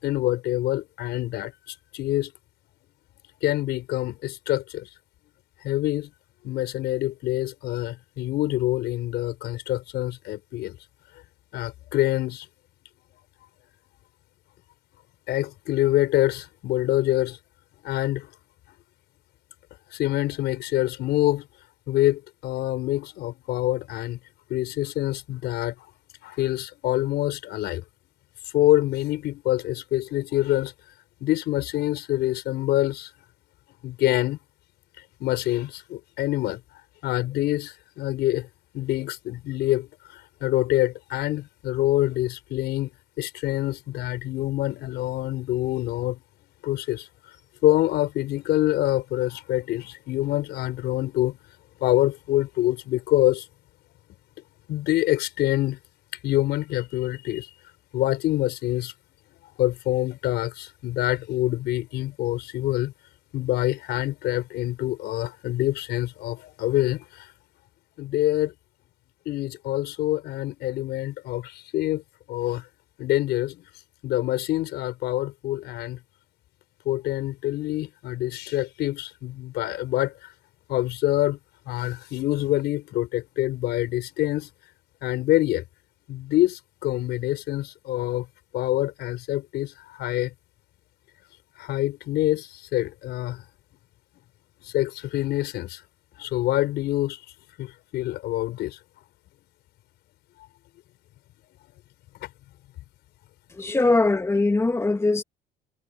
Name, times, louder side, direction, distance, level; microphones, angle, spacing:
voice 1, 0.0-1.5 1.9-2.3 3.4-4.9 5.6-6.1 6.4-10.8 11.5-12.5 15.3-17.4 17.8-18.3 19.9-21.4 21.9-24.2 24.5-25.7 26.2-27.8 28.5-30.7 31.2-33.1 33.8-34.4 35.2-36.6 37.0-38.5 38.7-42.9 43.2-46.2 46.6-47.1 47.6-51.4 51.8-53.5 54.7-55.8 56.2-57.5 57.9-58.9 59.6-62.9 63.3-67.3 68.0-68.5 69.3-72.0 72.3-72.6 73.0-73.6 74.0-76.0 76.9-80.3 80.7-81.4 81.7-84.5 85.0-85.6 86.1-88.3 88.5-89.7 90.0-90.3 91.6-93.4 94.6-95.8 96.2-97.2 97.6-98.8, left 15 dB, 80° left, 5.6 m, -26 dB
voice 2, 103.6-105.2, left 3 dB, 15° left, 2.0 m, -21 dB
cardioid pair, 110°, 17 cm